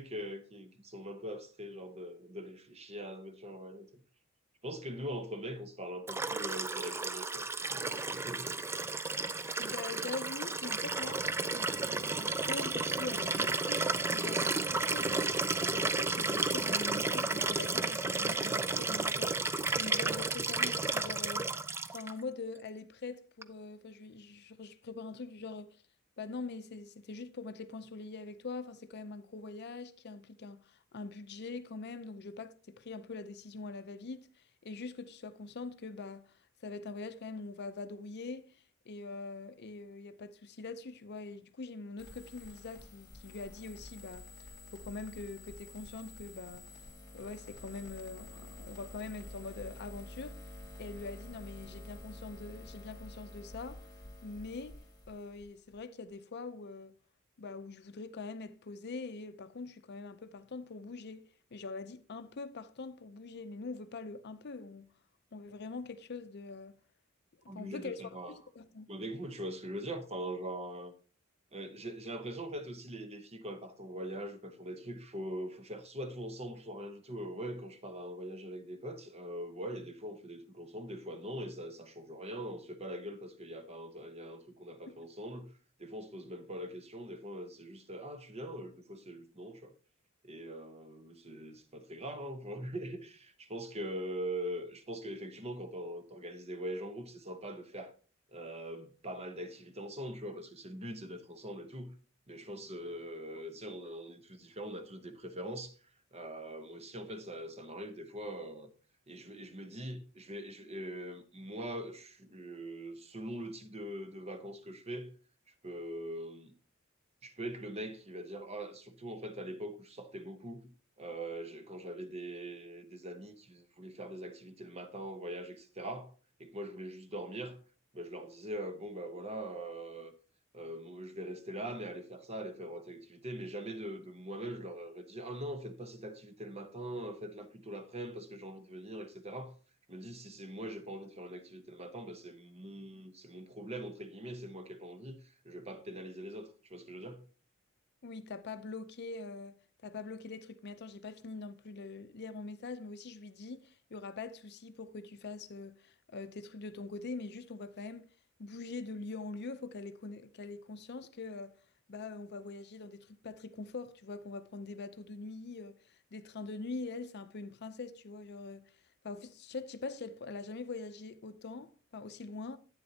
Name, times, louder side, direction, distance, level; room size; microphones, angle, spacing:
voice 1, 0.0-3.9 4.6-8.5 67.5-68.4 68.9-70.9 71.5-89.7 90.2-97.9 98.3-102.0 102.3-105.8 106.1-108.7 109.1-115.2 115.5-116.5 117.2-120.7 121.0-126.1 126.4-127.6 127.9-130.1 130.5-139.6 139.9-147.3, right 1 dB, 30° right, 0.9 m, -42 dB
Liquid, 6.1-22.1 23.4-23.5, right 3 dB, 10° right, 0.3 m, -32 dB
voice 2, 9.6-11.3 11.5-15.2 15.7-21.5 21.9-25.8 26.2-34.3 34.6-44.3 44.7-46.7 47.1-50.4 50.8-53.9 54.2-54.8 55.1-57.0 57.4-64.9 65.3-66.8 67.4-68.9 84.9-85.0 148.0-149.6 149.8-158.0 158.4-161.6 161.9-168.7 169.0-172.6, left 3 dB, 50° left, 0.6 m, -43 dB
sound 1, 42.0-55.8, left 1 dB, 20° left, 2.6 m, -49 dB
11.0 x 8.9 x 2.8 m
head